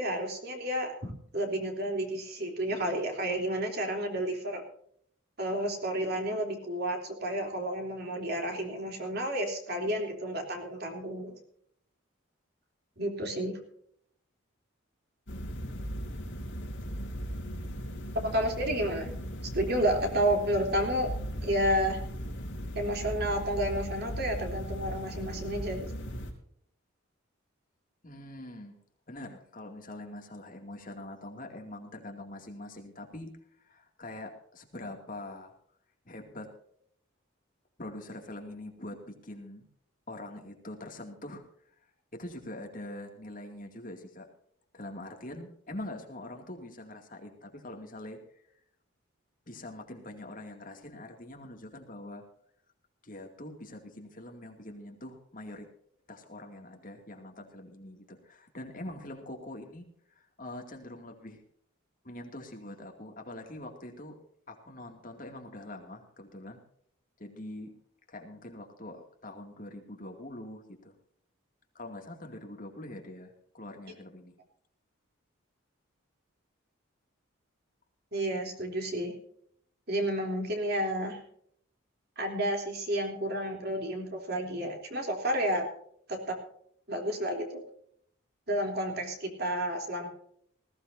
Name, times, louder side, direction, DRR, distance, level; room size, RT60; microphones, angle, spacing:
voice 1, 0.0-4.6 5.4-11.4 13.0-13.6 18.3-19.1 19.5-21.1 21.4-22.0 22.7-25.9 78.1-79.1 79.9-81.2 82.2-85.7 86.1-86.4 86.9-87.6 88.5-90.1, right 1 dB, 50° right, 2 dB, 3.3 m, -31 dB
sound 1, 15.3-26.3, equal, 60° left, 4.7 m, -37 dB
voice 2, 28.0-28.8 29.1-33.3 33.6-35.5 36.1-36.5 37.8-39.7 40.1-41.4 42.1-44.3 44.7-48.2 49.5-52.2 53.0-55.7 56.1-61.4 62.0-64.2 64.5-66.6 67.2-67.7 68.1-70.9 71.7-74.4, left 1 dB, 40° left, 3 dB, 2.4 m, -44 dB
20.0 x 15.5 x 2.7 m, 0.66 s
head